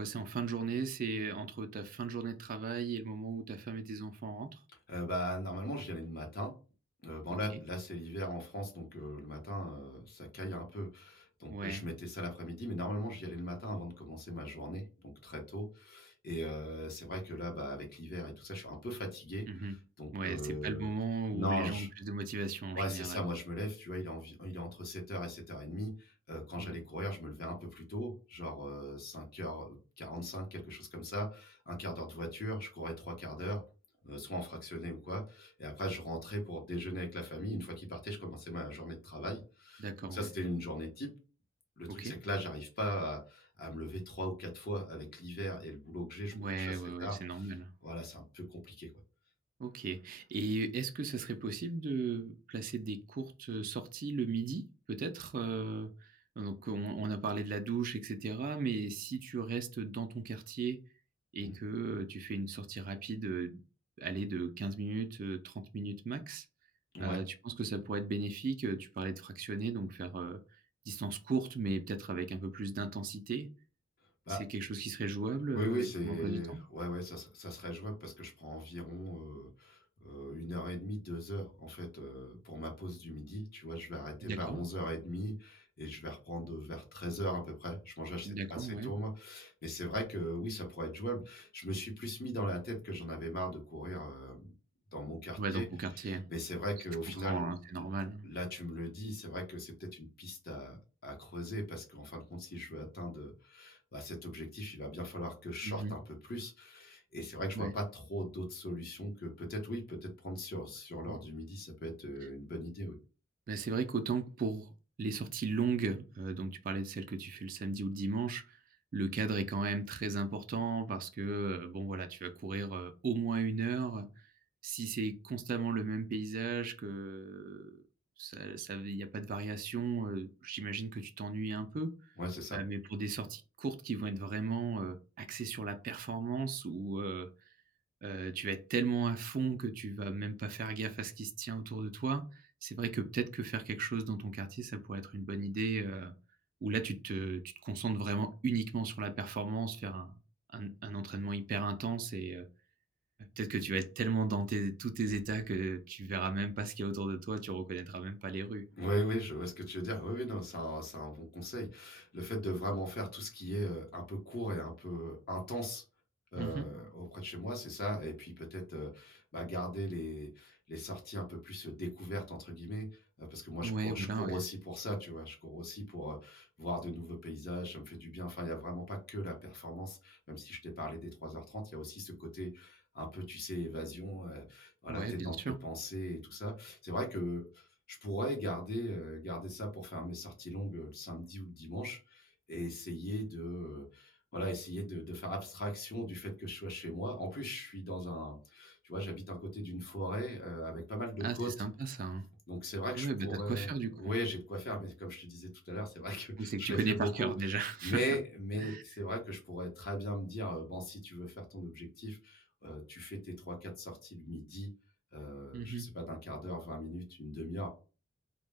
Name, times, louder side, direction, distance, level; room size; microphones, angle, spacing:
voice 1, 0.0-4.6 7.3-7.6 11.5-12.0 19.5-19.7 20.1-23.2 26.6-26.8 39.8-40.3 41.9-42.2 46.3-47.7 49.6-60.8 61.3-63.6 64.0-66.4 67.0-70.4 70.9-73.5 74.3-76.6 84.2-84.6 88.2-88.9 95.4-96.3 97.2-98.3 105.6-106.0 107.5-107.7 111.1-111.2 113.5-118.6 118.9-124.1 124.6-127.8 128.2-131.9 132.5-137.3 138.0-146.1 146.6-150.2 150.5-152.5 153.2-158.7 166.4-166.7 173.6-174.4 184.9-185.6 201.2-202.3 202.9-204.1 206.4-208.0 208.6-208.8 215.5-215.9, right 4 dB, 45° right, 0.3 m, -36 dB
voice 2, 4.9-6.5 7.0-19.4 20.0-20.9 21.3-21.9 22.8-33.6 34.0-39.9 40.1-41.1 41.8-46.7 47.0-47.5 47.8-48.9 61.4-61.5 66.9-67.2 74.3-74.4 75.5-94.5 94.9-95.7 96.3-97.8 98.2-100.8 101.0-106.0 106.3-113.0 132.2-132.6 158.8-165.8 166.3-185.4 185.6-201.5 202.5-207.3 207.8-214.7 215.1-217.7, equal, 50° left, 0.7 m, -39 dB
2.1 x 2.1 x 3.2 m
head